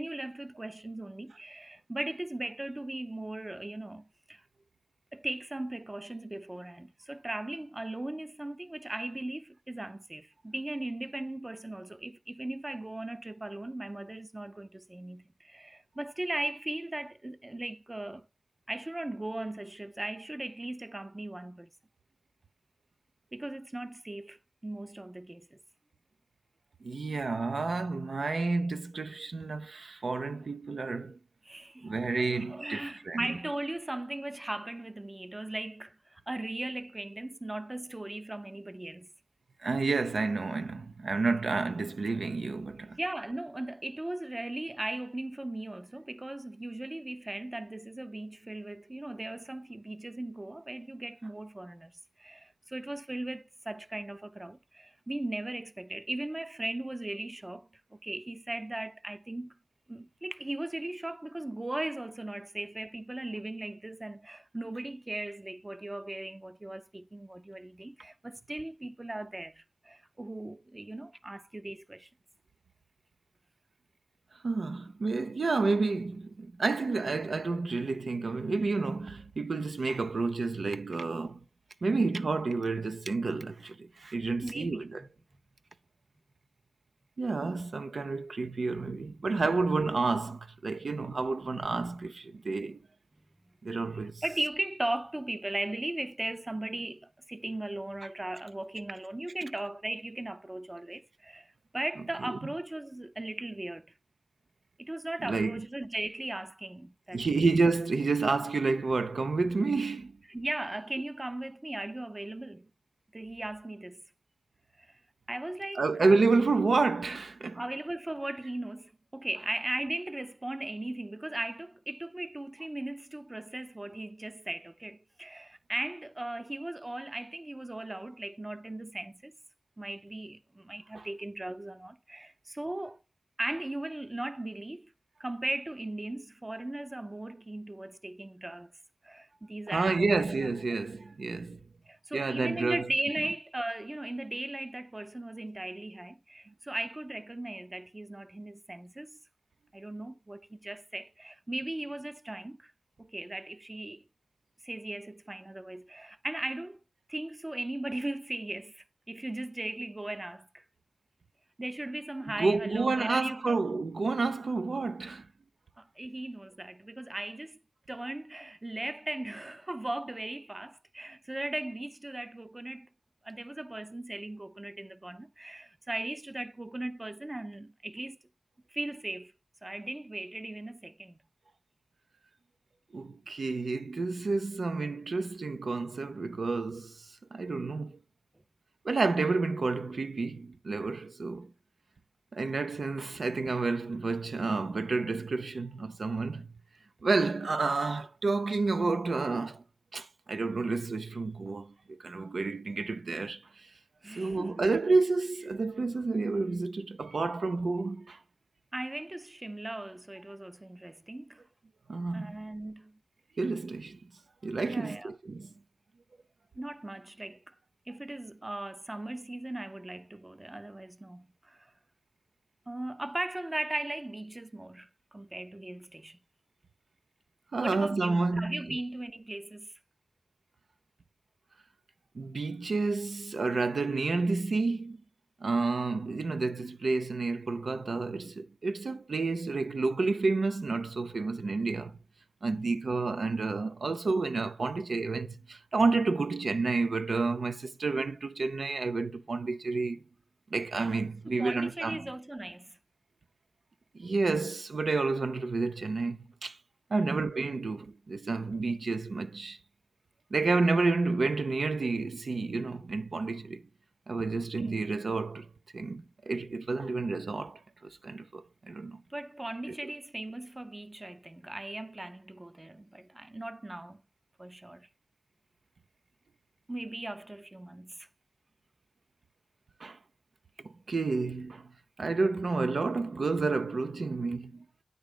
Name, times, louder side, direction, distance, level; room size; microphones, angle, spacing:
voice 1, 0.0-4.4 5.1-18.2 18.7-21.7 23.3-25.6 31.5-32.0 32.5-39.1 43.0-51.9 52.2-59.6 59.9-72.1 81.0-81.1 84.4-85.1 90.8-90.9 91.4-91.9 94.2-103.9 104.8-107.3 110.3-112.7 113.1-114.0 114.8-115.0 115.3-115.8 117.5-129.3 129.8-133.0 133.4-134.9 135.2-138.7 139.0-140.5 141.9-149.2 149.7-152.7 153.0-154.0 154.6-156.8 157.1-160.6 161.6-163.6 165.8-167.6 167.9-172.9 173.2-178.2 178.7-179.3 179.6-181.2 204.0-204.6 208.7-211.4 212.1-212.9 214.6-215.1 216.5-217.5 217.9-221.7 222.7-226.2 227.6-229.7 242.4-242.8 251.4-252.8 256.9-257.2 264.4-264.5 269.1-274.0 274.4-274.9 276.7-278.1, right 1 dB, 30° right, 0.5 m, -38 dB
voice 2, 26.8-31.2 31.8-33.4 39.6-43.0 74.4-81.4 81.8-85.0 87.2-92.8 93.6-94.2 102.3-102.4 105.2-105.6 107.1-110.2 115.8-117.6 130.9-131.1 139.7-141.6 142.1-142.9 162.4-165.3 182.9-188.0 188.8-191.5 192.3-196.5 197.0-199.6 199.9-203.7 204.2-208.2 211.9-212.4 213.4-214.0 214.4-215.5 227.5-228.8 232.1-235.0 235.4-241.9 242.4-250.0 250.5-252.0 253.9-256.6 256.9-259.6 260.3-263.6 264.1-265.5 265.7-269.0 269.7-269.9 279.8-280.0 280.6-281.7 282.0-284.7, right 3 dB, 90° right, 0.5 m, -30 dB
9.0 x 3.9 x 4.9 m
wide cardioid pair, 60°, 0 cm